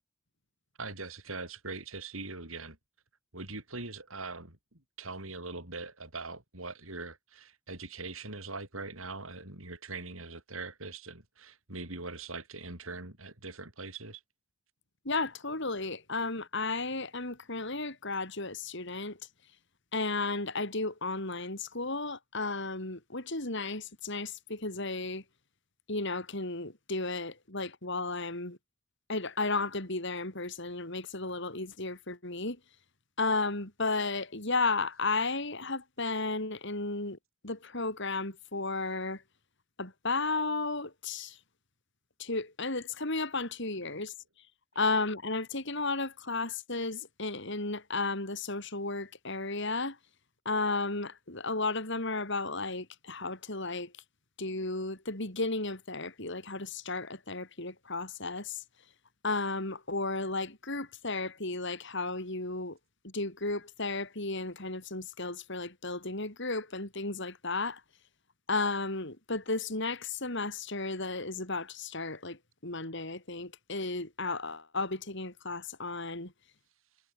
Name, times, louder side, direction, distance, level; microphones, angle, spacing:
voice 1, 0.8-2.8 3.3-4.6 5.0-14.2, right 3 dB, 75° right, 6.9 m, -42 dB
voice 2, 15.1-19.2 19.9-25.2 25.9-28.6 29.1-32.6 33.2-37.2 37.4-39.2 39.8-41.4 42.2-44.1 44.8-50.0 50.5-53.9 54.4-58.6 59.2-62.8 63.0-67.8 68.5-76.3, left 3 dB, 60° left, 5.3 m, -34 dB
head